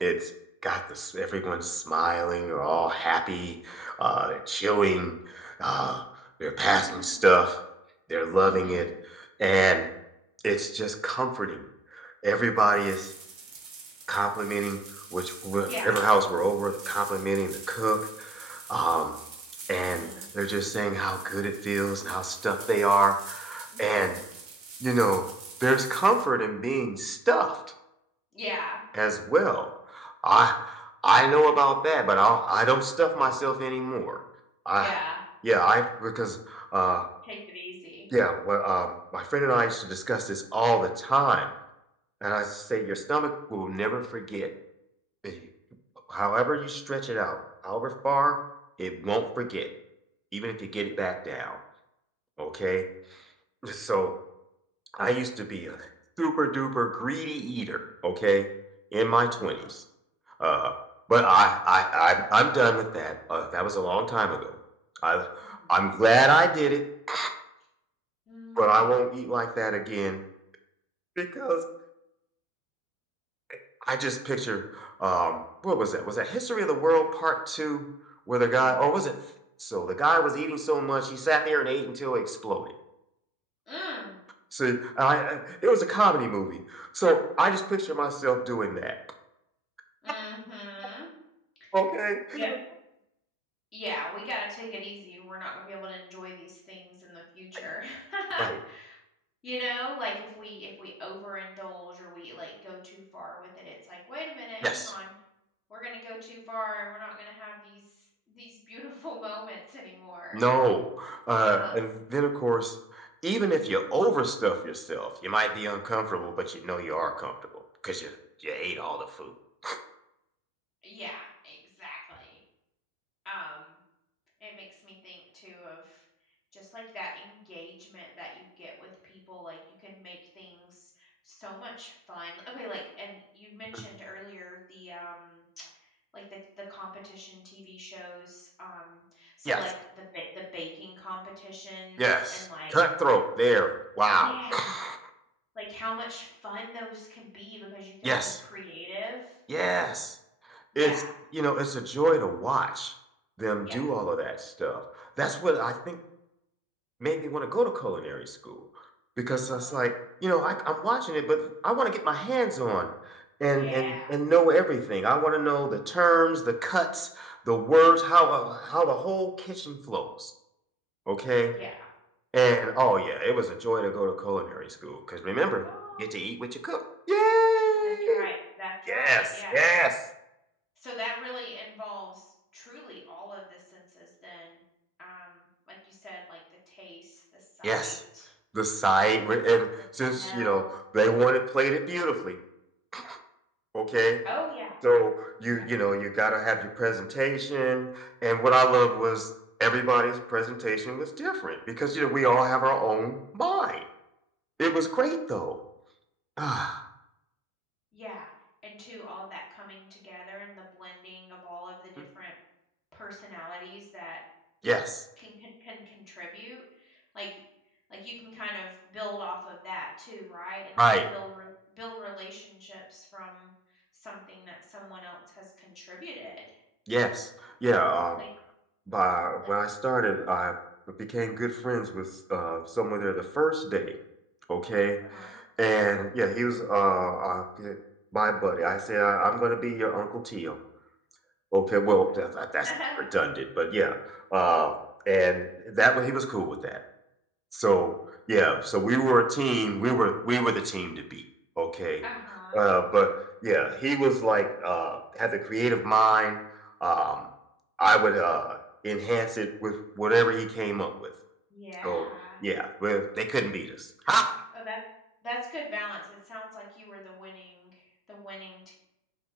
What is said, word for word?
It's got this everyone's smiling, they're all happy, uh, they're chewing, uh, they're passing stuff, they're loving it, and it's just comforting. Everybody is complimenting which Yeah. whatever house we're over, complimenting the cook, um, and they're just saying how good it feels and how stuffed they are, and, you know, there's comfort in being stuffed Yeah. as well. I I know about that, but I'll I don't stuff myself anymore. I Yeah. yeah, I because, uh Takes it easy. yeah, well, um, my friend and I used to discuss this all the time, and I say your stomach will never forget. Eh, however you stretch it out, however far, it won't forget, even if you get it back down, okay? So, I used to be a super duper greedy eater, okay, in my twenties. Uh, but I I I'm I'm done with that. Uh, that was a long time ago. I I'm glad I did it, but I won't eat like that again because I just picture um what was that? Was that History of the World Part two where the guy or was it th- so the guy was eating so much he sat there and ate until he exploded. Mm. See, I, I it was a comedy movie. So I just picture myself doing that. Mhm. Okay. Yeah. Yeah, we gotta take it easy. We're not gonna be able to enjoy these things in the future. Right. You know, like if we if we overindulge or we like go too far with it, it's like, wait a minute, hang Yes. on. We're gonna go too far and we're not gonna have these these beautiful moments anymore. No. Uh, Um, and then, of course, even if you overstuff yourself, you might be uncomfortable, but you know you are comfortable because you you ate all the food. yeah, exactly. Um, it makes me think too of just like that engagement that you get with people. Like you can make things so much fun. Okay, like and you mentioned earlier the um like the the competition T V shows. Um, so Yes. like the ba- the baking competitions Yes. and like Cutthroat there. Wow. yeah, like how much fun those can be because you get to be Yes. creative. Yes. It's Yeah, you know, it's a joy to watch them yeah, do all of that stuff. That's what I think made me want to go to culinary school because it's uh-huh. like, you know, I, I'm watching it, but I want to get my hands on and and Yeah, and know everything. I want to know the terms, the cuts, the words, how uh, how the whole kitchen flows. Okay, yeah. and oh yeah, it was a joy to go to culinary school because remember, you get to Oh, eat what you cook. that's Yay! right. That's right. Yes, Yeah. yes, So that really involves truly all of the senses then. Um, like you said, like the taste, the yes. sight, The sight, re- and the since you know smell. they wanted plated beautifully, okay. Oh yeah. So you Yep. you know you got to have your presentation, and what I loved was everybody's presentation was different because you know we all have our own mind. It was great though. Ah, Yeah. And to all of that coming together and the blending of all of the mm, different personalities that yes, can can, can contribute. Like like you can kind of build off of that too, right? And like right. build re- build relationships from something that someone else has contributed. Yes, yeah. Um, Like by like when I started, I became good friends with uh someone there the first day. Okay, uh-huh. and yeah, he was uh, uh yeah, my buddy. I said I, I'm going to be your Uncle Tio. Okay, well, that that that's redundant, but yeah, uh, and that wa he was cool with that. So, yeah, so we were a team, we were we were the team to beat, okay? Uh-huh. Uh, but yeah, he was like, uh, had the creative mind. Um, I would uh enhance it with whatever he came up with. So Yeah. yeah, well, they couldn't beat us. Ha! Oh, that's that's good balance. It sounds like you were the winning the winning team.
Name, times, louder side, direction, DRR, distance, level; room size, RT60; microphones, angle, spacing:
voice 1, 0.0-0.3 0.6-6.0 6.4-7.6 8.1-9.9 10.4-11.6 11.9-13.1 14.1-14.8 15.1-19.2 19.7-20.1 20.3-24.2 24.8-25.3 25.6-27.6 29.0-34.2 34.7-34.9 35.4-37.1 38.1-41.5 42.2-44.5 45.2-45.5 46.1-48.4 48.8-49.7 50.3-51.6 52.4-52.8 53.1-53.2 53.6-54.1 54.9-55.9 56.2-58.5 58.9-59.8 60.4-60.7 61.1-64.6 65.0-67.3 68.6-70.2 71.2-71.6 73.5-73.6 73.9-77.9 78.3-79.1 79.6-82.7 84.5-88.9 91.7-92.4 98.4-98.5 104.6-104.9 110.3-117.3 117.8-118.1 118.4-119.3 119.6-119.8 139.5-139.6 142.0-142.4 142.7-145.0 148.0-148.4 149.5-150.1 150.5-150.9 151.3-152.9 153.4-156.0 157.0-158.6 159.3-159.9 160.2-170.3 171.1-171.5 172.3-175.6 176.0-176.8 177.1-178.3 178.9-179.2 179.5-179.9 187.6-188.0 188.5-190.6 190.9-192.4 192.9-193.2 193.7-194.2 194.8-199.3 199.6-203.8 204.6-205.6 206.4-206.9 214.6-215.0 220.8-221.1 226.9-228.2 228.9-230.6 231.1-233.9 234.5-237.8 238.1-240.6 241.5-242.7 243.1-244.8 245.1-246.8 247.5-251.2 251.6-252.0 252.5-257.3 257.8-261.1 261.8-262.1 262.4-264.4, right 2 dB, 10° right, 5 dB, 0.3 m, -26 dB
voice 2, 6.8-7.2 8.4-8.9 15.6-16.0 19.9-20.2 23.7-24.2 28.3-28.8 34.8-35.2 37.2-38.1 59.3-59.7 65.4-65.7 68.3-68.8 78.5-78.8 83.7-84.2 90.0-91.1 91.6-91.8 92.3-92.5 93.7-99.0 99.4-105.1 105.7-107.8 108.3-110.4 111.4-111.8 120.8-122.4 123.2-123.7 124.4-126.0 126.5-135.4 136.1-136.2 136.7-139.7 140.1-142.0 142.3-142.7 144.1-144.8 145.5-149.4 150.7-151.1 153.6-153.9 159.3-159.9 163.5-164.1 171.5-171.7 175.6-176.1 177.8-179.6 180.8-182.3 182.5-184.6 185.0-186.4 186.7-188.3 189.0-189.4 190.1-190.7 194.2-194.8 195.4-195.6 207.9-208.3 208.6-212.3 212.9-214.2 215.2-217.4 217.9-223.5 224.0-226.6 228.2-228.3 229.4-229.5 235.1-235.3 242.6-243.0 252.0-252.6 261.5-262.4 264.5-264.8 265.2-267.7 268.1-268.7, equal, 25° left, -5 dB, 0.9 m, -40 dB
sound 1, 12.6-26.2, right 4 dB, 45° right, 0.6 m, -45 dB
2.6 x 2.5 x 2.3 m, 0.81 s
hypercardioid pair, 120°, 0 cm